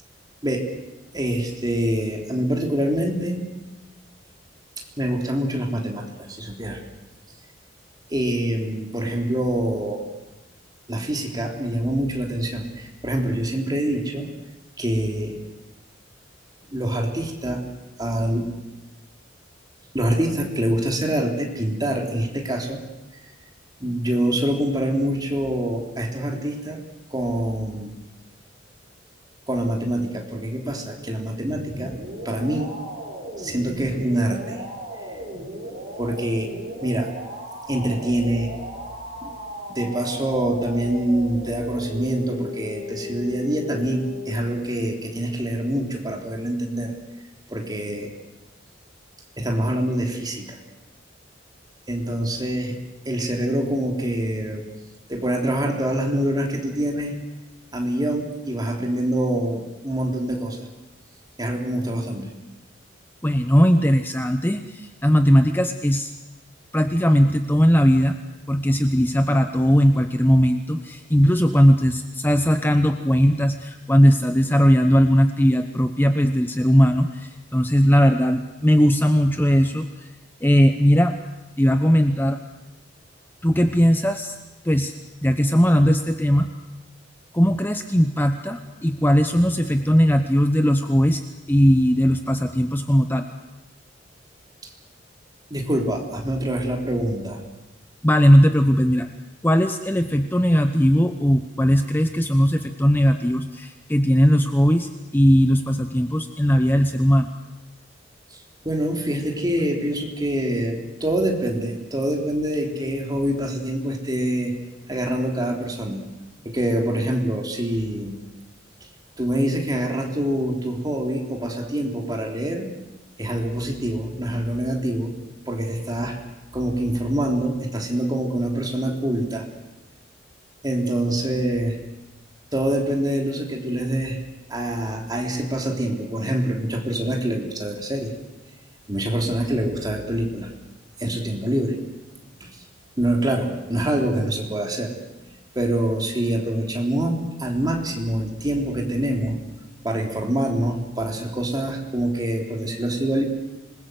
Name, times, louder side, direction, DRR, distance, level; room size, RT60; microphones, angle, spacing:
voice 1, 1.1-3.5 4.8-6.8 8.1-10.0 10.9-14.3 14.8-15.4 16.7-17.6 18.0-18.5 19.9-22.8 23.8-26.8 27.1-28.0 29.5-31.9 32.2-32.7 33.4-34.6 36.0-36.5 36.8-37.1 37.7-38.5 39.2-39.3 39.7-46.9 47.5-48.1 49.4-50.6 51.9-52.7 53.1-54.6 55.1-57.1 57.7-60.7 61.4-62.3 95.5-97.4 108.6-114.6 114.9-116.0 116.4-118.2 119.2-122.6 123.2-125.1 125.5-126.2 126.5-129.5 130.6-131.8 132.5-134.2 134.5-138.1 138.9-140.5 141.0-141.8 142.4-142.6 143.0-144.9 145.6-149.4 149.8-153.2, right 1 dB, 20° right, 1 dB, 3.6 m, -25 dB
sound 1, 31.5-44.3, equal, 40° right, 6.9 m, -36 dB
voice 2, 63.2-66.1 66.7-68.2 68.5-80.1 80.4-81.2 81.6-82.4 83.4-84.4 84.6-84.9 85.2-86.5 87.3-91.2 91.5-93.3 98.0-99.1 99.4-107.3, equal, 10° left, 7 dB, 0.9 m, -18 dB
26.5 x 20.5 x 8.1 m, 1.0 s
head